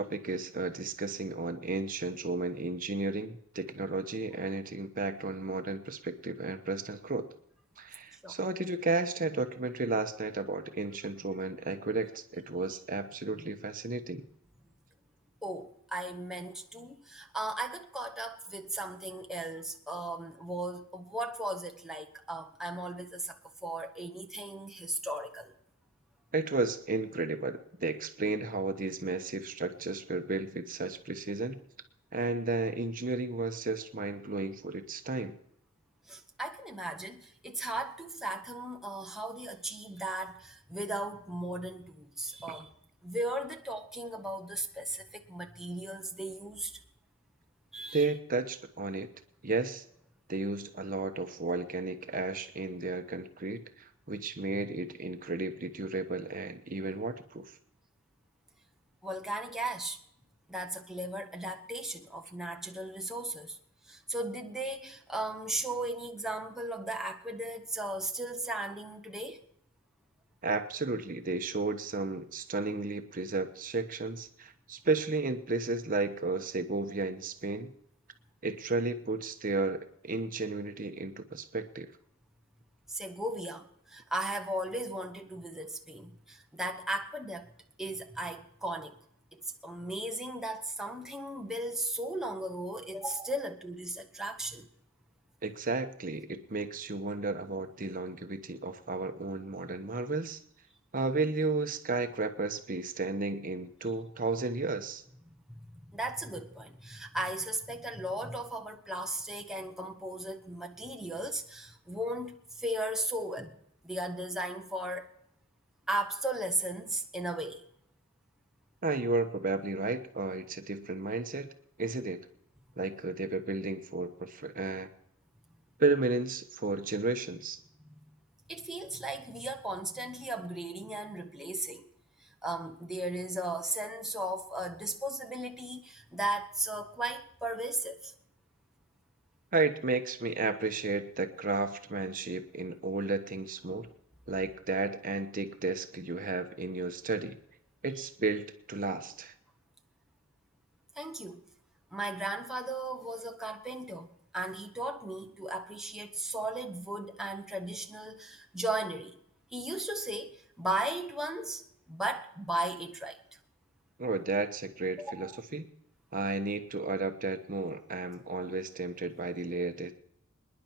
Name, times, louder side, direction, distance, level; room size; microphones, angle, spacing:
voice 1, 0.0-7.3 7.8-14.2 26.3-31.6 32.1-35.4 42.5-42.6 47.9-49.1 49.4-49.8 50.3-57.6 70.4-77.7 78.4-81.9 95.4-100.4 100.9-105.0 118.8-121.5 121.8-122.2 122.8-124.9 125.8-127.6 139.5-143.9 144.3-147.4 147.8-149.3 164.0-165.7 166.1-169.9, right 3 dB, 40° right, 1.0 m, -33 dB
voice 2, 15.4-25.5 36.1-42.7 43.0-46.8 47.7-48.1 59.0-60.0 60.5-63.6 63.9-69.4 82.9-87.5 87.8-89.0 89.3-94.7 105.9-113.5 113.8-115.1 115.9-117.6 128.5-131.8 132.2-138.1 143.7-143.8 151.0-151.4 151.9-154.1 154.3-159.1 159.5-161.6 161.9-163.2 165.0-165.3, right 1 dB, ahead, 1.0 m, -36 dB
25.5 x 10.5 x 4.5 m
head